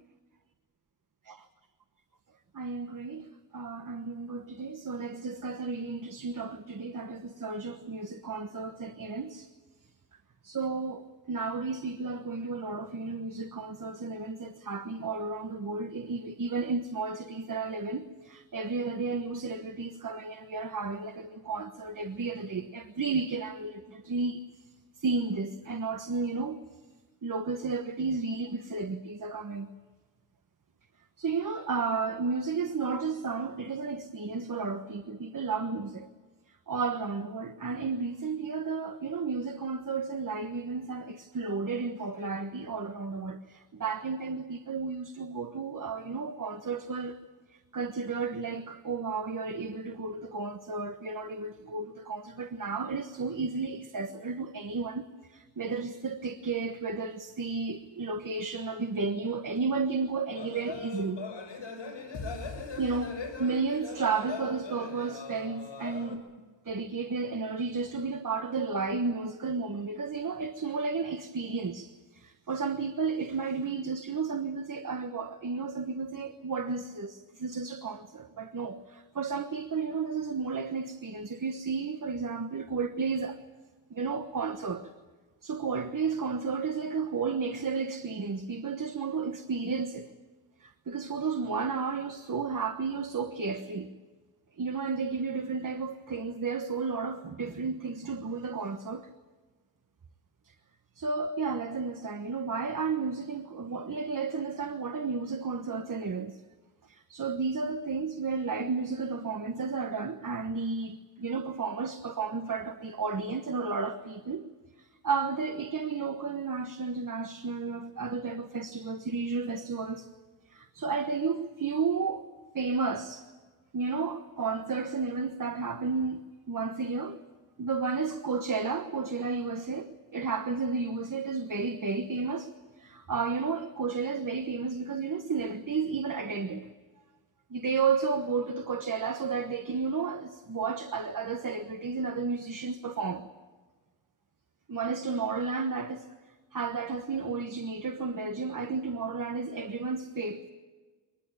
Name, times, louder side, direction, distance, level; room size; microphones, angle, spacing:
voice 1, 2.5-9.5 10.4-24.4 25.0-26.6 27.2-29.7 31.2-36.1 36.7-47.2 47.7-61.2 62.8-66.2 66.6-83.4 83.9-84.9 85.4-90.1 90.6-93.9 94.6-99.1 100.5-100.6 101.0-106.4 106.9-114.5 114.8-120.1 120.5-122.2 122.5-123.3 123.7-127.2 127.6-132.5 132.8-136.7 137.5-143.3 144.7-146.1 146.5-150.5, right 4 dB, 45° right, 1.2 m, -33 dB
sound 1, 60.3-66.2, left 4 dB, 90° left, 6.4 m, -40 dB
sound 2, 62.1-64.0, left 2 dB, 65° left, 3.6 m, -43 dB
24.0 x 20.0 x 9.0 m
wide cardioid pair, 160°, 43 cm